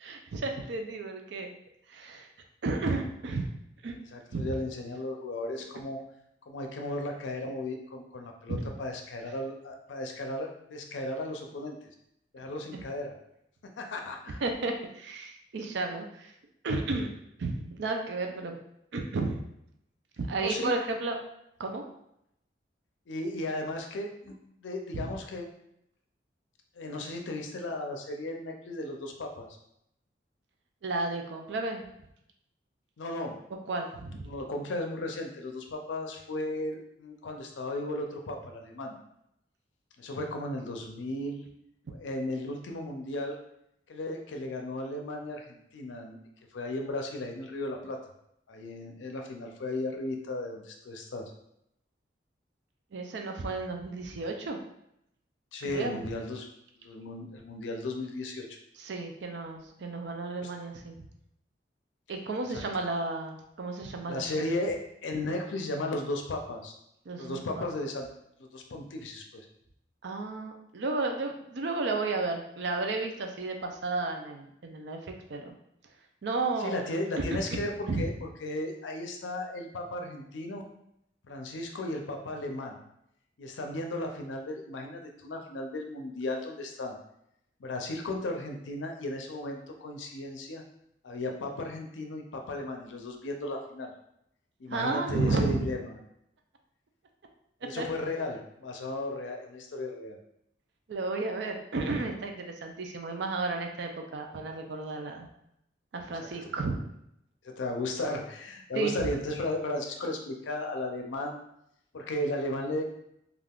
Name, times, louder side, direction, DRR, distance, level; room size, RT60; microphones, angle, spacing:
voice 1, 0.0-1.5 1.9-2.3 2.6-3.5 3.8-3.9 4.3-4.4 8.5-8.7 14.4-16.3 16.6-17.1 17.4-18.6 18.9-19.4 20.2-21.2 21.6-21.8 24.9-25.1 30.8-31.8 33.7-34.2 41.9-42.0 52.9-54.6 55.6-56.0 58.8-61.0 62.1-64.6 67.1-67.7 70.0-75.6 76.2-76.9 77.5-77.6 77.9-78.0 94.7-95.7 97.7-97.9 100.9-105.3 105.9-106.8 108.7-109.1, right 3 dB, 70° right, 3 dB, 0.4 m, -33 dB
voice 2, 4.1-6.0 6.5-11.8 12.3-13.1 13.8-14.4 20.4-20.7 23.1-25.4 26.8-29.5 33.0-33.4 34.2-38.9 40.0-41.5 41.9-43.4 43.9-46.2 46.5-48.0 48.5-51.3 55.5-56.5 56.8-58.6 60.4-60.5 62.5-62.6 64.1-66.7 67.2-68.1 68.4-69.5 76.6-77.7 78.0-80.6 81.3-82.8 83.4-87.0 87.6-90.6 91.0-93.9 94.6-96.0 97.6-100.2 106.2-106.3 107.4-111.4 111.9-112.8, left 1 dB, 85° left, 2 dB, 0.5 m, -35 dB
3.5 x 2.4 x 2.3 m, 0.78 s
head